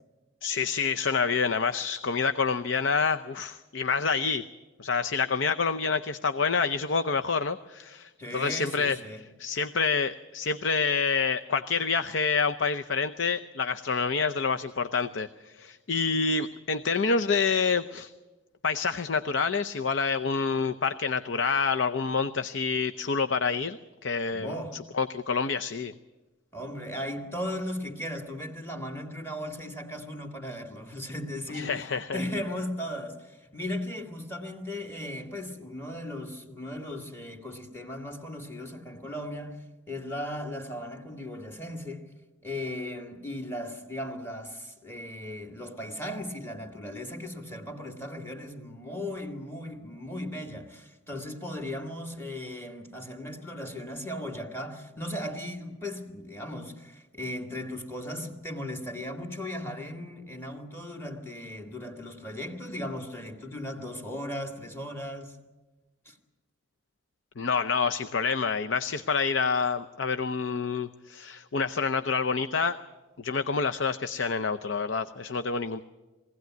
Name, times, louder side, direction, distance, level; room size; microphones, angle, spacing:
voice 1, 0.4-4.5 4.8-9.0 9.4-18.1 18.6-24.5 25.0-25.9 31.5-32.2 67.4-72.8 73.2-75.8, left 5 dB, 80° left, 0.7 m, -27 dB
voice 2, 8.2-9.2 24.3-24.8 26.5-31.8 32.1-39.6 39.9-42.1 42.4-65.4 66.1-66.2, left 1 dB, 10° left, 2.1 m, -37 dB
22.5 x 17.0 x 9.3 m
head